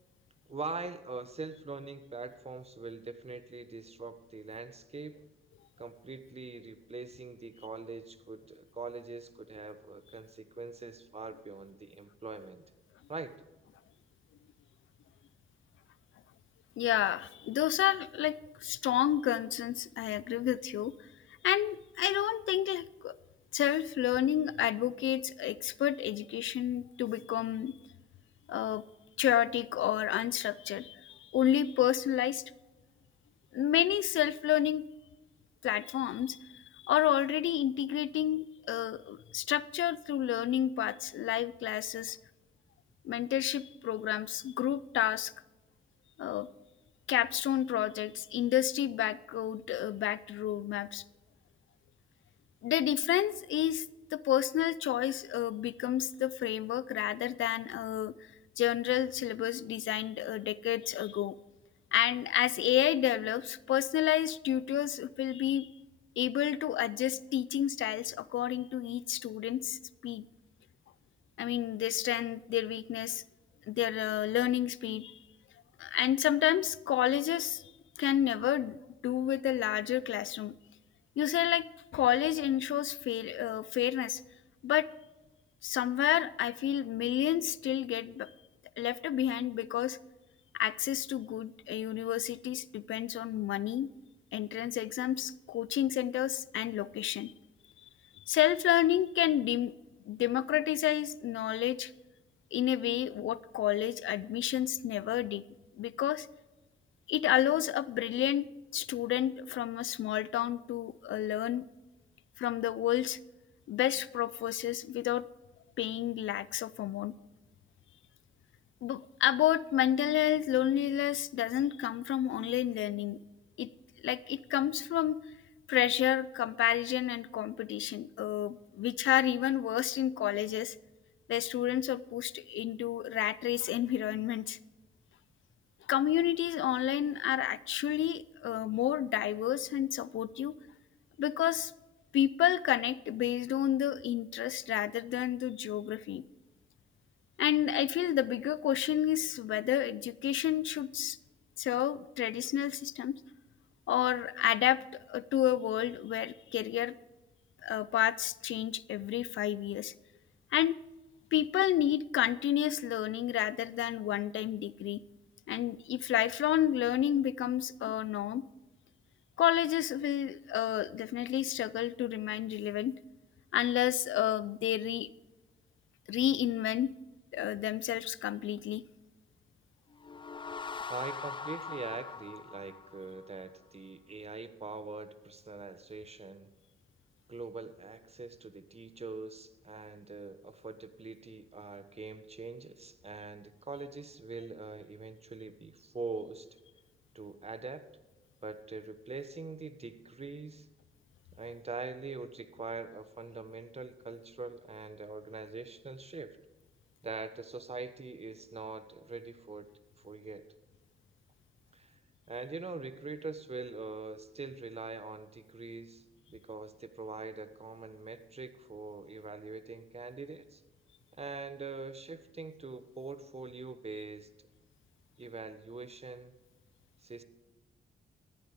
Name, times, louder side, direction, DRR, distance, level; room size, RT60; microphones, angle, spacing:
voice 1, 0.5-5.2 5.8-12.6 13.1-13.4 180.9-186.5 187.3-196.5 197.1-197.9 198.4-200.7 201.3-206.4 207.0-209.7 210.0-210.4 211.7-212.0 212.3-216.0 216.3-220.6 221.2-224.3 225.2-226.3 227.0-227.2, right 3 dB, 35° right, 12 dB, 1.2 m, -43 dB
voice 2, 16.8-18.4 18.6-20.9 21.4-23.2 23.5-27.7 28.5-28.8 29.2-32.4 33.5-34.8 35.6-42.2 43.0-45.3 46.2-46.5 47.1-51.0 52.6-53.8 54.1-58.1 58.6-61.3 61.9-65.7 66.2-70.2 71.4-73.2 73.7-75.2 75.8-77.6 78.0-78.8 79.0-80.5 81.2-81.6 81.9-84.2 84.6-84.9 85.6-88.3 88.8-90.0 90.5-93.9 94.3-97.3 98.3-99.7 100.1-101.9 102.5-105.4 105.8-106.3 107.1-108.5 108.7-111.6 112.4-113.2 113.7-115.2 115.8-117.1 118.8-123.2 123.6-123.7 124.0-125.2 125.7-130.8 131.3-134.6 135.9-140.5 141.2-141.7 142.1-146.2 147.4-151.2 151.6-153.2 153.9-154.8 155.1-156.9 157.6-159.9 160.5-160.7 161.3-165.0 165.5-168.4 169.4-172.9 173.5-175.1 176.1-176.9 177.3-178.8, left 12 dB, 85° left, 20 dB, 0.5 m, -30 dB
sound 1, 179.9-183.4, left 5 dB, 25° left, 0.4 m, -42 dB
14.5 x 10.5 x 4.9 m, 1.1 s
cardioid pair, 65°, 19 cm